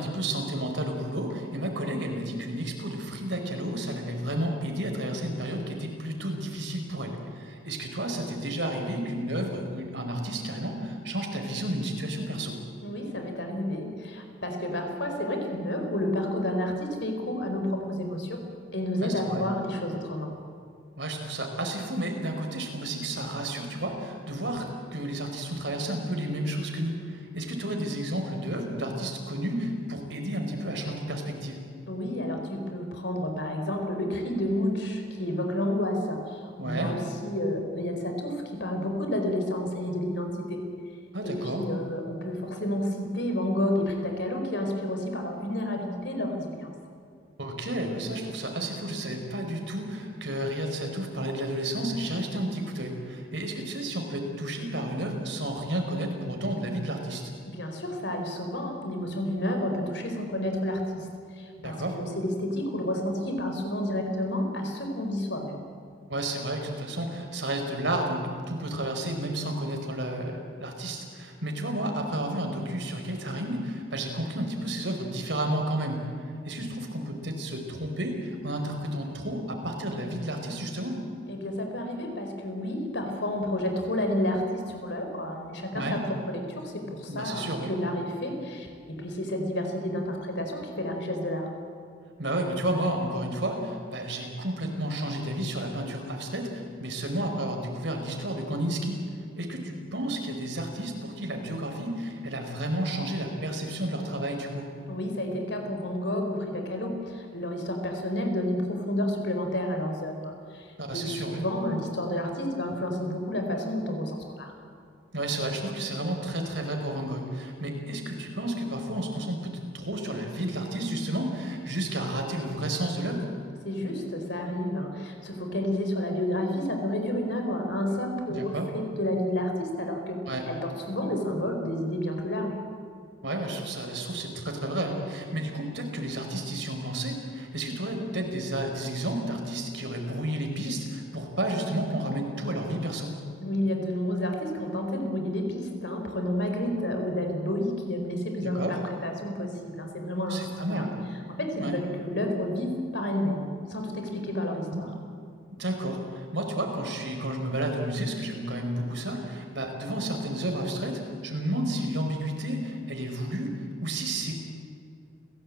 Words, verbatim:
un petit peu santé mentale au boulot, et ma collègue, elle m'a dit qu'une expo de Frida Kahlo, ça l'avait vraiment aidé à traverser une période qui était plutôt difficile pour elle. Est-ce que toi, ça t'est déjà arrivé qu'une œuvre, un artiste carrément, change ta vision d'une situation perso? Oui, ça m'est arrivé. Parce que parfois, c'est vrai qu'une œuvre ou le parcours d'un artiste fait écho à nos propres émotions et nous aide à voir les choses autrement. Ouais, je trouve ça assez fou, mais d'un côté, je trouve aussi que ça rassure, tu vois, de voir que les artistes ont traversé un peu les mêmes choses que nous. Est-ce que tu aurais des exemples d'œuvres ou d'artistes connus pour aider un petit peu à changer de perspective? Oui, alors tu peux prendre par exemple Le Cri de Munch qui évoque l'angoisse. Ouais. Il y a aussi euh, Nayab Satouf qui parle beaucoup de l'adolescence et de l'identité. Ah, d'accord. Euh, on peut forcément citer Van Gogh et Frida Kahlo qui inspirent aussi par leur vulnérabilité et leur résilience. Ok, ça je trouve ça assez fou. Je ne savais pas du tout que Nayab Satouf parlait de l'adolescence. J'ai jeté un petit coup d'œil. Et est-ce que tu sais si on peut être touché par une œuvre sans rien connaître pour autant de la vie de l'artiste? Bien sûr, ça arrive souvent. L'émotion d'une œuvre peut toucher sans connaître l'artiste. Parce que c'est l'esthétique ou le ressenti qui parle souvent directement à ceux qu'on vit soi-même. Ouais, c'est vrai que de toute façon, ça reste de l'art, donc tout peut traverser même sans connaître l'artiste. Mais tu vois, moi, après avoir vu un docu sur Kate Haring, bah, j'ai compris un petit peu ses œuvres différemment quand même. Est-ce que je trouve qu'on peut peut-être se tromper en interprétant trop à partir de la vie de l'artiste, justement? Eh bien, ça peut arriver parce que oui, parfois on projette trop la vie de l'artiste sur l'œuvre. Chacun ouais. sa propre lecture, c'est pour ça bah, que l'art est fait. Et puis c'est cette diversité d'interprétation qui fait la richesse de l'art. Bah ouais, mais tu vois, moi, encore une fois, bah, j'ai complètement changé d'avis sur la peinture abstraite, mais seulement après avoir découvert l'histoire de Kandinsky. Est-ce que tu penses qu'il y a des artistes pour qui la biographie, elle a vraiment changé la perception de leur travail, tu vois? Oui, ça a été le cas pour Van Gogh ou Frida Kahlo. Leur histoire personnelle donne une profondeur supplémentaire à leurs œuvres. Ah bah c'est sûr. Souvent, l'histoire de l'artiste va influencer beaucoup la façon dont on ressent son art. Oui, c'est vrai, je trouve que c'est vraiment très très vrai pour Van Gogh. Mais est-ce que tu penses que parfois on se concentre peut-être trop sur la vie de l'artiste, justement, jusqu'à rater le vrai sens de l'œuvre? C'est juste, ça arrive. Se focaliser sur la biographie, ça peut réduire une œuvre à un simple reflet de la vie de l'artiste, alors qu'elle ouais. porte souvent des symboles, des idées bien plus larges. Ouais, je trouve ça, je trouve c'est très très vrai. Mais du coup, peut-être que les artistes ici ont pensé. Est-ce que tu aurais peut-être des, des exemples d'artistes qui auraient brouillé les pistes pour pas justement qu'on ramène tout à leur vie perso? Oui, il y a de nombreux artistes qui ont tenté de brouiller les pistes. Hein. Prenons Magritte ou David Bowie qui aiment laisser plusieurs interprétations possibles. Hein. C'est vraiment un cas. En fait, ils veulent que l'œuvre vive par elle-même, sans tout expliquer par leur histoire. D'accord. Moi, tu vois, quand je, suis, quand je me balade au musée, parce que j'aime quand même beaucoup ça, bah, devant certaines œuvres abstraites, je me demande si l'ambiguïté, elle est voulue ou si c'est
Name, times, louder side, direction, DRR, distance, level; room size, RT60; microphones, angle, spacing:
voice 1, 0.0-12.6 19.0-19.5 21.0-31.6 36.6-37.0 41.1-41.6 47.4-57.3 61.6-62.0 66.1-76.0 76.4-81.0 85.7-86.0 87.1-87.7 92.2-99.0 99.4-104.7 110.8-111.4 115.1-123.3 128.3-128.7 130.3-130.4 133.2-143.2 148.4-148.8 150.3-150.9 151.6-151.8 154.7-154.8 155.5-164.3, right 1 dB, 70° right, 3 dB, 5.0 m, -31 dB
voice 2, 12.8-18.4 18.7-20.3 31.9-40.6 41.2-46.7 57.4-61.1 61.3-65.6 81.3-88.7 89.0-91.5 104.9-110.7 110.9-114.5 123.6-130.2 130.5-132.5 143.4-150.9 151.3-154.9, left 1 dB, 65° left, 4 dB, 4.9 m, -30 dB
29.5 x 18.0 x 8.8 m, 2.3 s
head